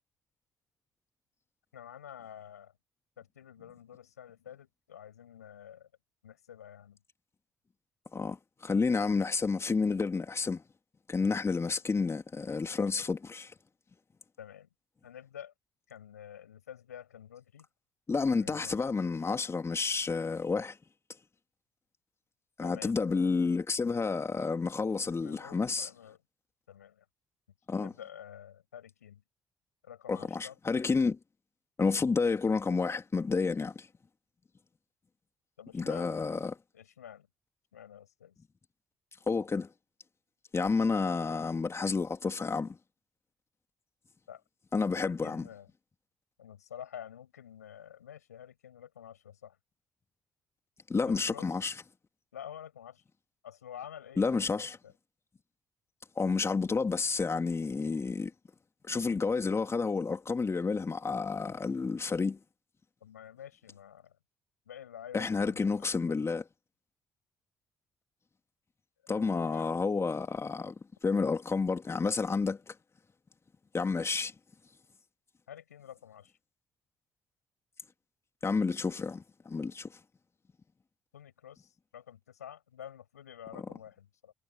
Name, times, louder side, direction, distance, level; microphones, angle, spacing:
voice 1, 1.7-2.7 3.2-5.9 6.2-7.0 14.4-14.7 15.0-15.5 15.9-17.7 18.4-18.8 22.6-23.3 25.0-26.2 26.7-27.1 27.8-29.2 29.8-30.6 35.6-36.3 36.7-37.3 37.7-38.4 44.3-44.4 44.9-45.7 46.4-49.6 51.1-51.6 52.3-53.0 53.4-54.9 63.0-64.2 64.7-66.3 69.1-69.8 75.5-76.4 81.1-84.3, left 9 dB, 85° left, 7.1 m, -49 dB
voice 2, 8.6-10.6 11.1-13.5 18.1-20.8 22.6-25.9 27.7-27.9 30.1-31.2 31.8-33.9 35.7-36.5 39.3-39.7 40.5-42.8 44.7-45.4 50.9-51.7 54.2-54.8 56.2-58.3 58.8-62.4 65.1-66.4 69.1-70.7 71.0-72.7 73.7-74.3 78.4-79.9, left 4 dB, 30° left, 3.5 m, -30 dB
figure-of-eight pair, 45°, 8 cm